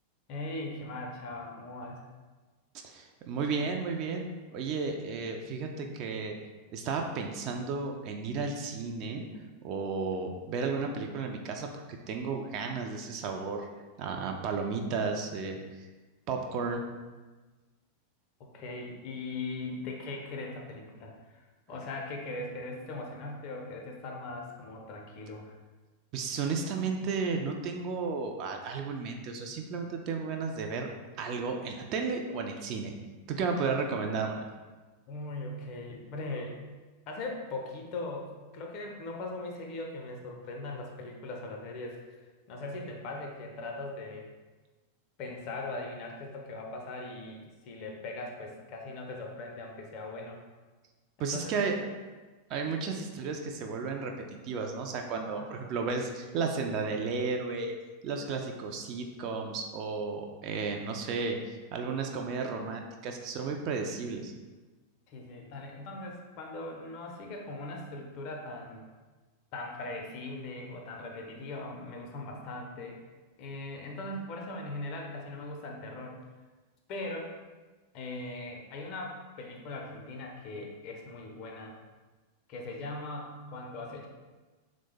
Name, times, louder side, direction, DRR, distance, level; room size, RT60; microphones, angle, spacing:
voice 1, 0.3-2.0 18.4-25.6 35.1-36.6 37.1-42.0 42.5-44.3 45.2-50.4 51.2-51.6 52.9-53.0 55.4-55.7 56.4-56.5 65.1-68.8 69.5-73.0 73.4-76.2 76.9-77.3 77.9-81.8 82.5-84.1, left 2 dB, 40° left, 1 dB, 0.5 m, -40 dB
voice 2, 2.8-6.3 6.7-9.3 9.6-13.7 14.0-15.6 16.3-16.9 26.1-30.9 31.2-32.9 33.3-34.4 51.2-51.7 52.5-57.7 58.0-61.4 61.7-64.3, right 4 dB, 40° right, 3 dB, 0.3 m, -33 dB
3.3 x 2.0 x 3.1 m, 1.3 s
figure-of-eight pair, 90°, 0 cm